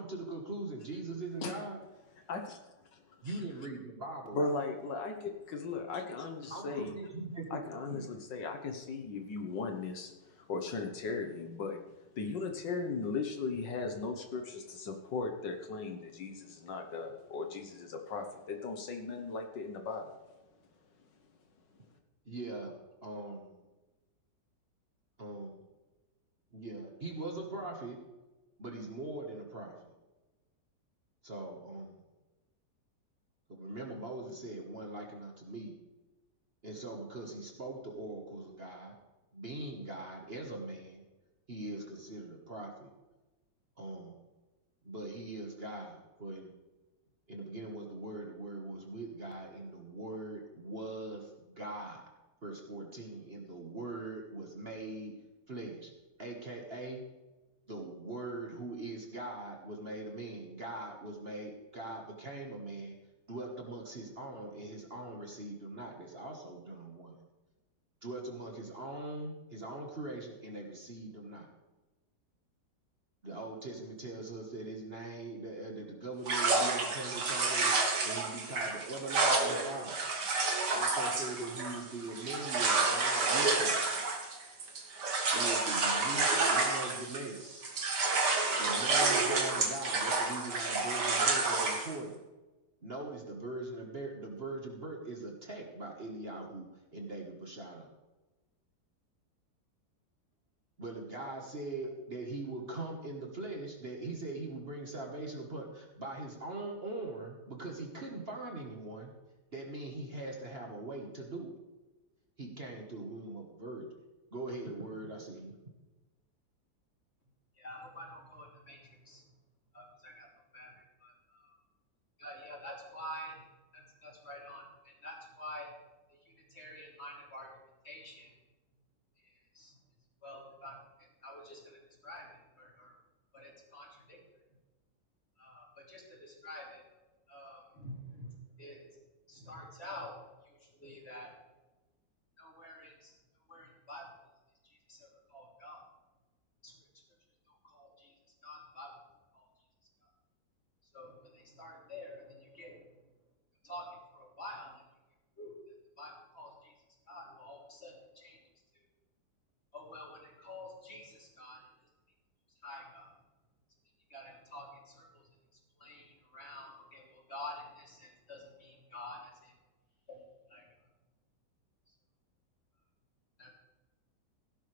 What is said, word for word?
to the conclusion Jesus isn't God. I you didn't read the Bible, bro. Like, like I could, cause look, I can honestly say, I can honestly say, I can see if you oneness or Trinitarian, but the Unitarian literally has no scriptures to support their claim that Jesus is not God or Jesus is a prophet. They don't say nothing like that in the Bible. Yeah, um, um, yeah, he was a prophet, but he's more than a prophet. So, um, so remember Moses said, "One likened unto me," and so because he spoke the oracles of God, being God as a man, he is considered a prophet. Um, but he is God. For in, in the beginning was the Word, the Word was with God, and the Word was God. Verse fourteen, and the Word was made flesh, aka the Word who is God was made a man. God was made, God became a man, dwelt amongst his own, and his own received him not. That's also John one. Dwelt among his own, his own creation, and they received him not. The Old Testament tells us that his name, that, uh, that the government will be on the planet, and he be called the everlasting Father. Also said that he is the Emmanuel, God with us. He is the man of the mess. The man of God. That's the reason why the virgin birth is important. Notice the virgin of birth, the virgin birth is attacked by Eliyahu and David Bashada. Well, if God said that he would come in the flesh, that he said he would bring salvation upon by his own arm, because he couldn't find anyone, that means he has to have a way to do it. He came through the womb of a virgin. Go ahead, Word, I see you. Yeah, I hope I don't go in the matrix, because uh, I got no battery, but um, uh, yeah, that's why, that's, that's right on, and that's why the Unitarian line of argumentation is, is well, without, I was just going to describe it, or, or, but it's contradictory. Uh, but just to describe it, um, it starts out usually that nowhere is nowhere in the Bible is, is Jesus ever called God. Scriptures don't call Jesus God. The Bible doesn't call Jesus God. So when they start there, and then you get talking for a while, and you can prove that the Bible calls Jesus God, well, all of a sudden it changes to, oh well, when it calls Jesus God, it doesn't mean the Most High God. So then you got to talk in circles and explain around. Okay, well, God in this sense doesn't mean God as in High God. So uh, that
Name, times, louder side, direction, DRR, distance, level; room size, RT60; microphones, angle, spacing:
voice 1, 0.0-1.8 3.2-4.5 6.5-7.6 7.9-8.0 22.3-22.7 23.0-23.7 25.2-25.6 26.5-28.0 28.6-29.7 31.2-32.0 33.5-35.7 36.6-38.9 39.3-41.0 41.5-42.9 43.8-44.2 44.8-46.5 47.3-52.0 52.4-55.1 55.5-55.9 56.2-57.0 57.7-62.9 63.3-67.1 68.0-71.5 73.2-77.8 78.0-79.9 80.7-84.0 85.3-87.9 88.6-92.2 92.8-97.9 100.8-109.1 109.5-111.5 112.4-113.9 114.3-115.5, right 2 dB, 35° right, 1 dB, 1.7 m, -41 dB
voice 2, 2.3-3.4 4.3-6.9 7.5-11.8 12.1-20.2, left 4 dB, 75° left, 5 dB, 1.8 m, -37 dB
sound 1, 76.3-87.4 87.6-91.9, right 3 dB, 65° right, 2.3 m, -30 dB
voice 3, 117.6-119.2 119.7-120.3 120.5-121.6 122.2-123.5 123.7-125.7 126.3-127.5 127.8-128.4 129.2-129.7 130.2-132.9 133.3-134.2 135.4-136.8 137.3-138.3 138.6-138.8 139.3-140.2 140.4-141.3 142.4-143.1 143.5-144.1 144.6-145.8 146.6-146.7 147.5-148.1 148.4-148.9 149.3-149.5 150.9-152.9 153.6-154.8 155.4-155.5 156.0-156.7 157.1-158.4 159.7-161.7 162.6-163.1 164.1-165.3 165.8-169.5 170.1-170.2 170.5-170.7 173.4-173.5, left 1 dB, 35° left, -2 dB, 3.6 m, -48 dB
16.5 x 11.5 x 3.4 m, 1.1 s
omnidirectional pair, 2.0 m